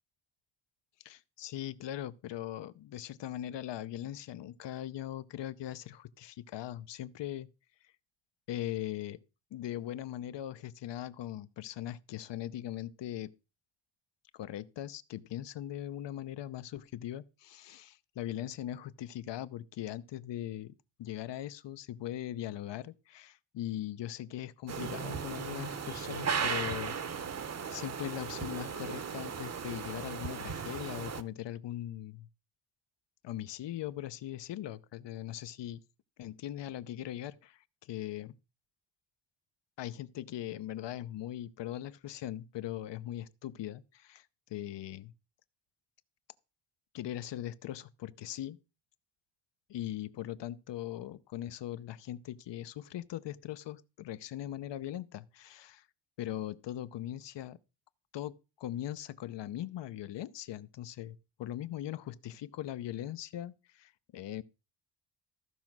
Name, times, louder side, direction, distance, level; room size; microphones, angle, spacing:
voice 1, 1.0-7.5 8.5-9.2 9.5-13.3 14.3-20.7 21.0-27.4 27.7-32.3 33.2-35.8 36.2-38.4 39.8-45.1 46.9-48.6 49.7-55.9 56.2-57.6 58.1-64.4, left 12 dB, 65° left, 0.8 m, -40 dB
sound 1, 24.7-31.2, right 6 dB, 35° right, 0.9 m, -36 dB
14.5 x 5.1 x 6.1 m
cardioid pair, 120°, 47 cm